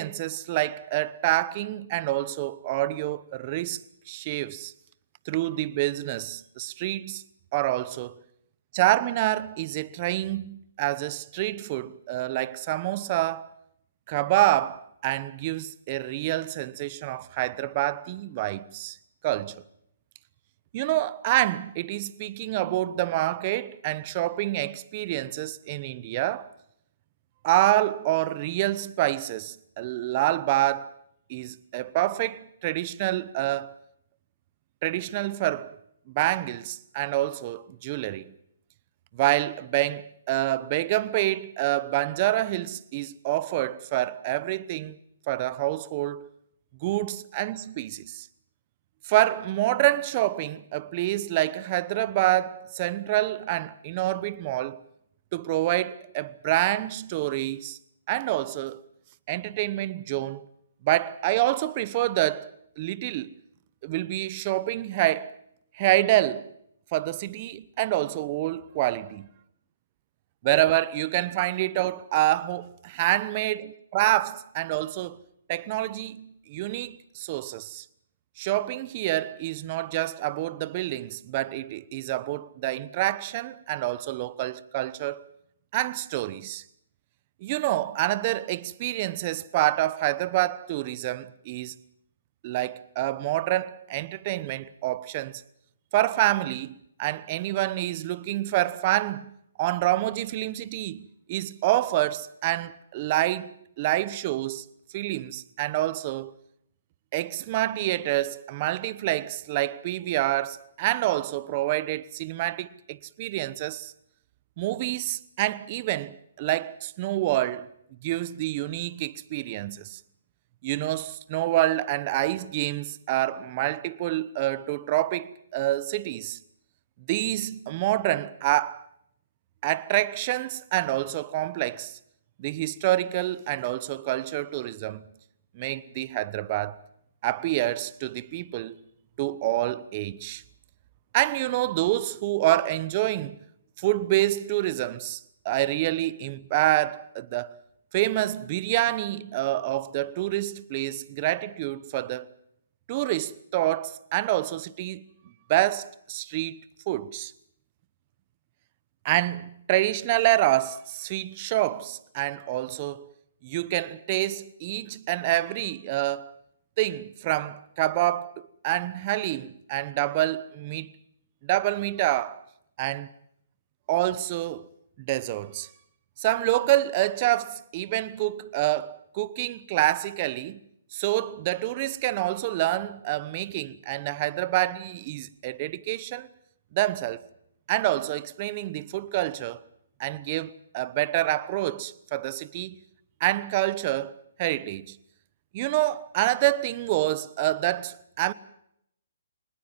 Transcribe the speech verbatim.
experiences like uh, tracking and also audio risk shaves through the business streets are also Charminar is a trying as a street food uh, like samosa kebab and gives a real sensation of Hyderabadi vibes culture. You know, and it is speaking about the market and shopping experiences in India. All or real spices. Lal Bad is a perfect traditional uh, traditional for bangles and also jewelry. While Beng, uh, Begumpet uh, Banjara Hills is offered for everything for the household goods and species. For modern shopping, a place like Hyderabad Central and Inorbit Mall to provide a brand stories and also entertainment zone. But I also prefer that little will be shopping hi- Heidel for the city and also old quality wherever you can find it out uh, ho- handmade crafts and also technology unique sources shopping here is not just about the buildings but it is about the interaction and also local culture and stories you know, another experience as part of Hyderabad tourism is like a modern entertainment options for family and anyone is looking for fun on Ramoji Film City is offers and light live shows, films and also Exma theaters, multiplex like P V Rs, and also provided cinematic experiences. Movies and even like Snow World gives the unique experiences. You know, Snow World and ice games are multiple uh, to tropic uh, cities. These modern uh, attractions and also complex the historical and also culture tourism make the Hyderabad appears to the people to all age and you know those who are enjoying food based tourisms I really impaired the famous biryani uh, of the tourist place gratitude for the tourist thoughts and also city best street foods and traditional eras sweet shops and also you can taste each and every uh, thing from kebab to- and halim and double meat double meat and also desserts. Some local uh, chefs even cook uh, cooking classically, so the tourists can also learn uh, making. And Hyderabadi is a dedication themselves, and also explaining the food culture and give a better approach for the city and culture heritage. You know, another thing was uh, that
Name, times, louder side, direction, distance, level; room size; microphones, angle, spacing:
voice 1, 0.0-3.8 4.1-4.7 5.2-7.2 7.5-8.2 8.7-13.5 14.1-19.0 19.2-19.6 20.7-26.5 27.4-31.0 31.3-33.8 34.8-35.8 36.1-38.3 39.1-45.0 45.3-46.3 46.8-48.3 49.1-54.8 55.3-57.8 58.1-58.8 59.3-60.4 60.8-63.4 63.8-65.4 65.7-66.5 66.9-69.3 70.4-75.2 75.5-77.8 78.4-85.3 85.7-86.6 87.4-91.7 92.4-95.4 95.9-99.3 99.6-104.6 104.9-106.3 107.1-113.9 114.6-117.7 118.0-120.0 120.6-126.4 127.1-128.8 129.6-132.0 132.4-135.0 135.5-136.8 137.2-138.8 139.2-140.4 141.1-143.4 143.8-147.6 147.9-152.3 152.9-155.0 155.5-156.6 156.9-157.3 159.0-163.1 163.4-166.3 166.8-168.3 168.6-170.9 171.4-172.4 172.8-173.1 173.9-174.7 175.0-175.7 176.2-180.6 180.9-186.3 186.7-187.3 187.7-189.6 190.0-192.8 193.2-194.1 194.4-195.0 195.5-198.3, right 16 dB, 35° right, 1.0 m, -27 dB
24.5 x 19.5 x 7.4 m
hypercardioid pair, 155°, 0 cm